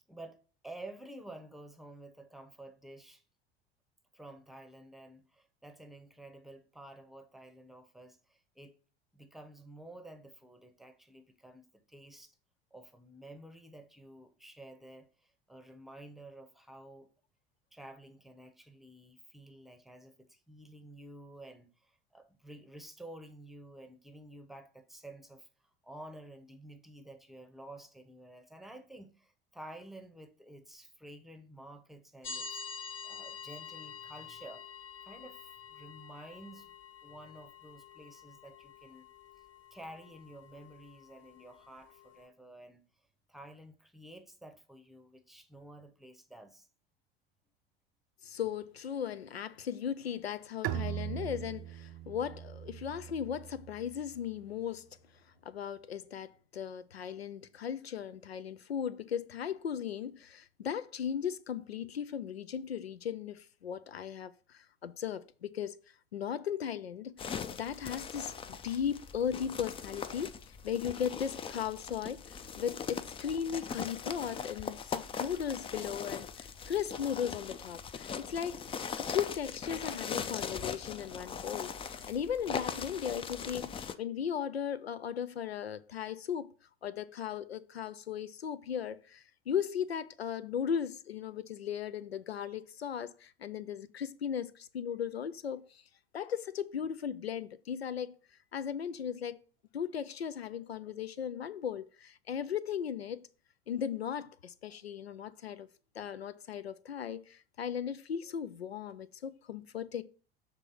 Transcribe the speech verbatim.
But everyone goes home with a comfort dish from Thailand, and that's an incredible part of what Thailand offers. It becomes more than the food, it actually becomes the taste of a memory that you share there, a reminder of how traveling can actually feel like as if it's healing you and uh, re- restoring you and giving you back that sense of honor and dignity that you have lost anywhere else. And I think Thailand, with its fragrant markets and its uh, gentle culture, kind of reminds one of those places that you can carry in your memories and in your heart forever. And Thailand creates that for you, which no other place does. So true, and absolutely that's how Thailand is. And what, if you ask me, what surprises me most about is that the Thailand culture and Thailand food, because Thai cuisine that changes completely from region to region, if what I have observed. Because northern Thailand that has this deep earthy personality where you get this khao soy with its creamy curry broth and soft noodles below and crisp noodles on the top. It's like two textures are having a conversation in one bowl. And even in back in India, if you see, when we order uh, order for a Thai soup or the cow uh, cow soy soup here, you see that uh, noodles, you know, which is layered in the garlic sauce, and then there's a crispiness, crispy noodles also. That is such a beautiful blend. These are like, as I mentioned, it's like two textures having conversation in one bowl. Everything in it, in the north especially, you know, north side of the north side of thai thailand, it feels so warm, it's so comforting.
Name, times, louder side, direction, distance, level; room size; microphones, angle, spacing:
voice 1, 0.6-3.2 4.1-8.8 9.1-12.3 12.7-17.1 17.7-25.5 25.8-32.6 33.0-34.6 35.0-36.7 37.0-39.0 39.7-46.7, right 1 dB, ahead, 0.8 m, -51 dB
sound 1, 32.2-42.3, left 6 dB, 40° left, 1.5 m, -48 dB
voice 2, 48.2-54.9 55.4-65.7 66.1-67.1 67.6-78.6 78.9-86.5 86.8-95.8 96.1-98.1 98.5-99.4 99.7-103.2 103.7-105.7 106.0-110.0, left 8 dB, 85° left, 0.5 m, -37 dB
Bowed string instrument, 50.6-54.1, right 13 dB, 45° right, 0.5 m, -40 dB
sound 2, 67.2-83.9, left 6 dB, 20° left, 0.4 m, -40 dB
6.7 x 3.5 x 5.5 m
figure-of-eight pair, 75°, 30 cm